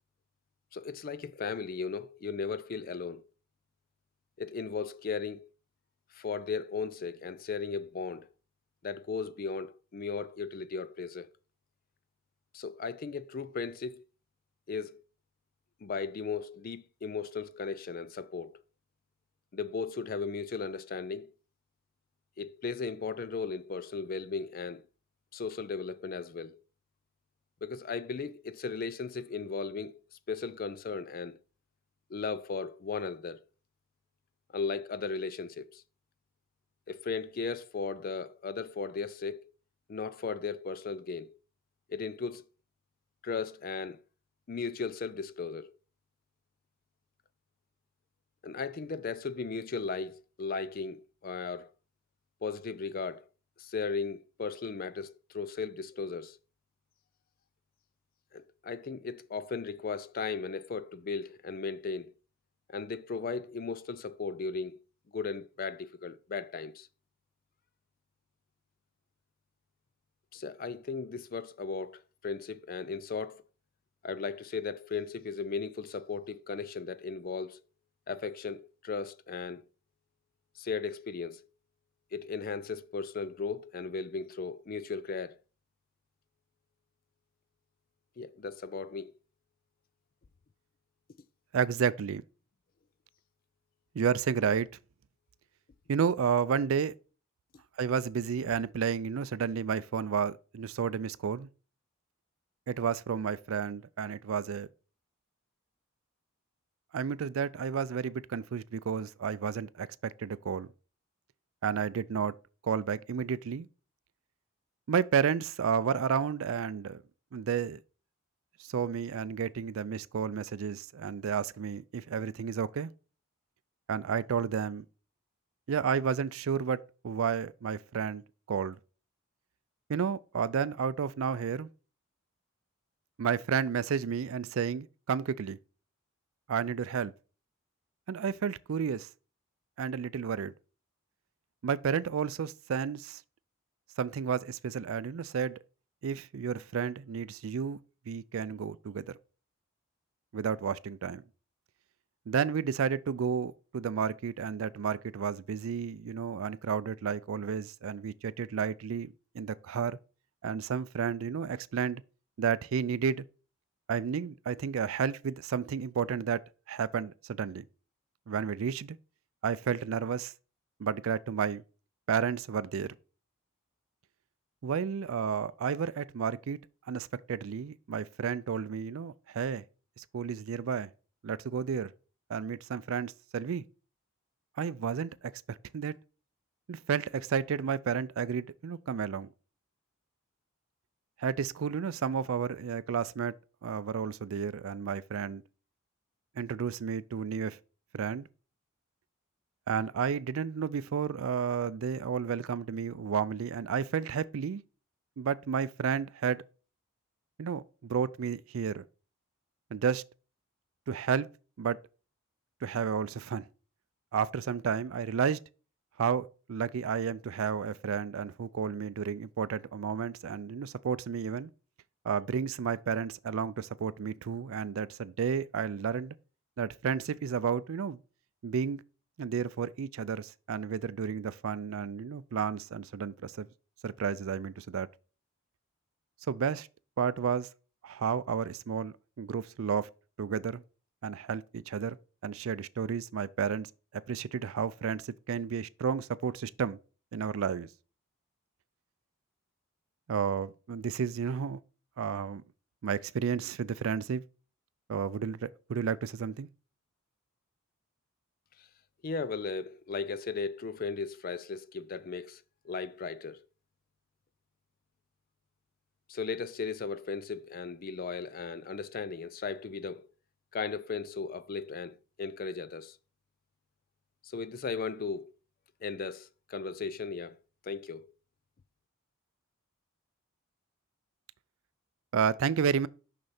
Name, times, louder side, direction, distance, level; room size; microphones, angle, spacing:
voice 1, 0.7-3.2 4.4-5.5 6.1-8.3 8.8-11.3 12.5-14.0 14.7-15.0 15.8-18.6 19.5-21.3 22.4-24.8 25.3-26.6 27.6-30.0 30.3-31.4 32.1-33.4 34.5-35.8 36.9-39.5 39.9-41.3 41.9-42.4 43.2-44.0 44.5-45.7 48.4-51.7 52.4-53.3 53.6-56.4 58.3-62.1 62.7-64.8 65.1-66.9 70.3-73.4 74.0-77.6 78.1-79.6 80.6-81.5 82.1-85.4 88.2-89.1 258.6-258.7 259.0-263.4 266.1-270.1 270.5-273.0 274.2-275.3 275.8-277.4 277.6-278.1, left 5 dB, 40° left, 0.4 m, -36 dB
voice 2, 91.5-92.2 93.9-94.7 95.9-96.9 97.8-101.5 102.7-104.7 106.9-110.7 111.6-112.3 112.6-113.7 114.9-117.0 117.3-117.8 118.6-122.9 123.9-124.8 125.7-128.2 128.5-128.8 129.9-131.7 133.2-135.6 136.5-137.1 138.1-139.1 139.8-140.5 141.6-143.2 144.0-145.6 146.0-147.8 148.1-149.0 150.3-151.2 152.3-160.0 160.4-162.0 162.4-163.2 163.9-166.4 166.7-167.7 168.3-169.0 169.4-170.3 170.8-171.6 172.1-172.9 174.6-176.6 176.9-179.6 180.0-180.9 181.2-181.9 182.3-183.6 184.6-185.2 185.7-185.9 186.7-189.3 191.2-193.3 193.6-195.4 196.4-197.6 197.9-198.3 199.7-204.6 205.2-206.4 207.4-208.8 209.7-210.0 210.9-211.3 211.6-211.8 212.6-213.5 214.1-215.4 216.0-221.5 222.0-226.1 226.6-228.0 228.4-228.8 229.2-233.5 233.8-234.9 236.3-236.7 237.0-237.5 237.8-239.9 240.2-240.6 241.0-242.0 242.2-243.7 243.9-246.8 247.1-247.7 250.1-251.6 252.0-252.4 252.8-254.2 254.9-256.5 282.1-282.9, right 7 dB, 70° right, 0.4 m, -31 dB
6.4 x 5.9 x 4.2 m
head